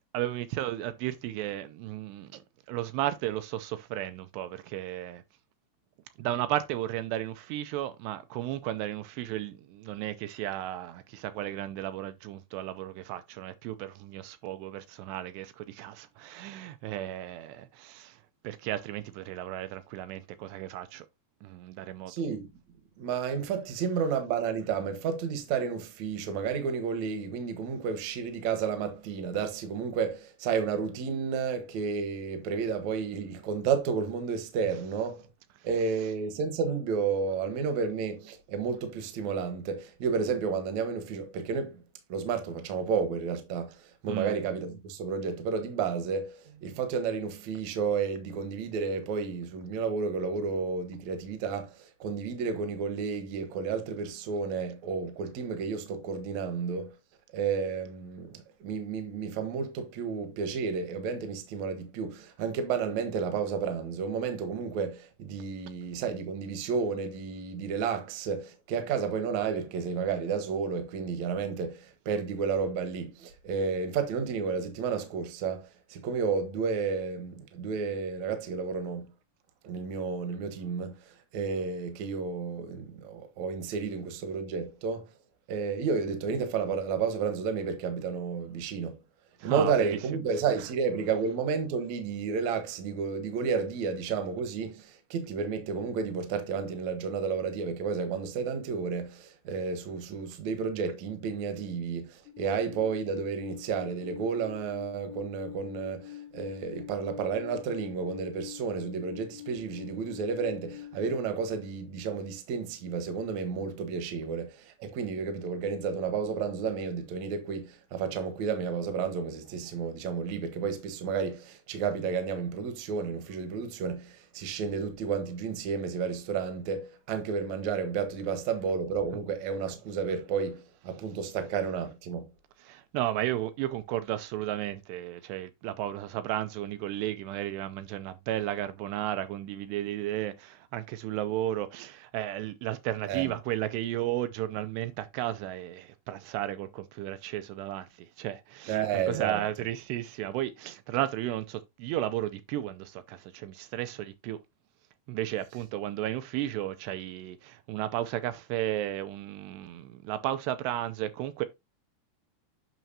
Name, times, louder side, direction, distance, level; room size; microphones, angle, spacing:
voice 1, 0.1-2.4 2.7-5.2 6.2-18.2 18.4-21.1 21.4-22.1 44.1-44.4 89.4-90.0 132.6-154.4 155.1-161.5, right 13 dB, 80° right, 2.7 m, -34 dB
voice 2, 22.1-22.5 23.0-35.2 35.6-41.8 42.1-57.0 57.3-79.1 79.6-85.1 85.5-89.0 89.4-132.3 143.1-143.3 148.7-149.4, right 6 dB, 60° right, 2.0 m, -31 dB
Alarm, 102.3-111.2, left 12 dB, 80° left, 2.6 m, -45 dB
9.1 x 5.9 x 2.8 m
omnidirectional pair, 5.0 m